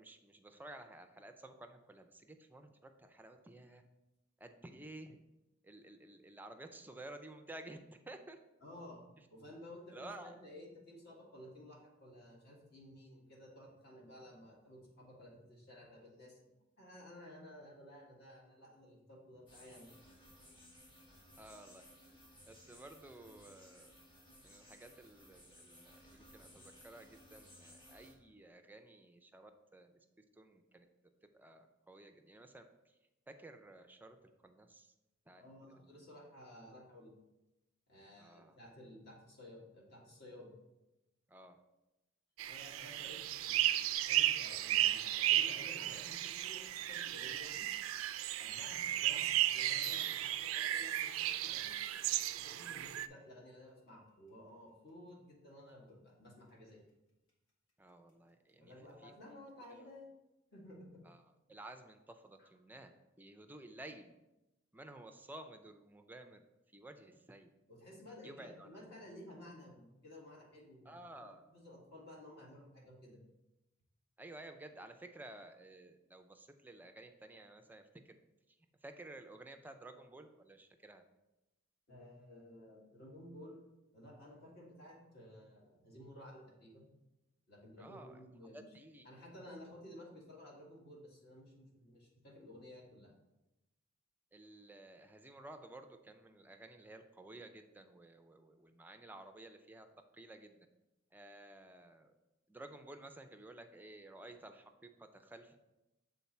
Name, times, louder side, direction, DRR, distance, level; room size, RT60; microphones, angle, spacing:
voice 1, 0.0-3.8 4.4-5.2 5.6-8.4 9.9-10.4 21.4-21.9 22.5-24.0 24.4-29.9 30.4-30.8 31.3-32.6 33.3-34.2 34.4-34.9 35.3-35.9 38.2-38.6 41.3-41.6 57.8-58.8 59.0-59.1 59.7-59.9 61.0-61.2 61.5-64.1 64.7-66.4 66.7-67.5 68.2-68.8 70.9-71.4 74.2-77.8 78.8-81.0 87.8-88.2 88.5-89.1 94.3-99.9 100.1-100.7 101.1-102.1 102.5-104.7 105.0-105.6, right 2 dB, 10° right, 7 dB, 0.4 m, -53 dB
voice 2, 8.6-9.0 9.3-16.5 16.8-19.9 35.3-37.1 37.9-40.5 42.4-47.6 48.4-52.1 52.4-56.8 58.6-60.1 60.5-61.0 62.4-62.5 67.7-73.2 81.9-83.6 83.9-86.9 87.5-88.7 89.0-93.1, left 1 dB, 55° left, -3 dB, 1.8 m, -54 dB
sound 1, 19.5-28.1, equal, 25° left, 1.2 m, -60 dB
sound 2, 42.4-53.1, right 13 dB, 80° right, 0.3 m, -34 dB
sound 3, 49.5-53.8 54.1-54.5 54.9-55.3 55.7-55.9 56.5-56.9 57.3-58.1 58.5-58.9 59.7-59.8, left 8 dB, 70° left, 1.8 m, -58 dB
7.0 x 3.9 x 4.2 m, 0.97 s
head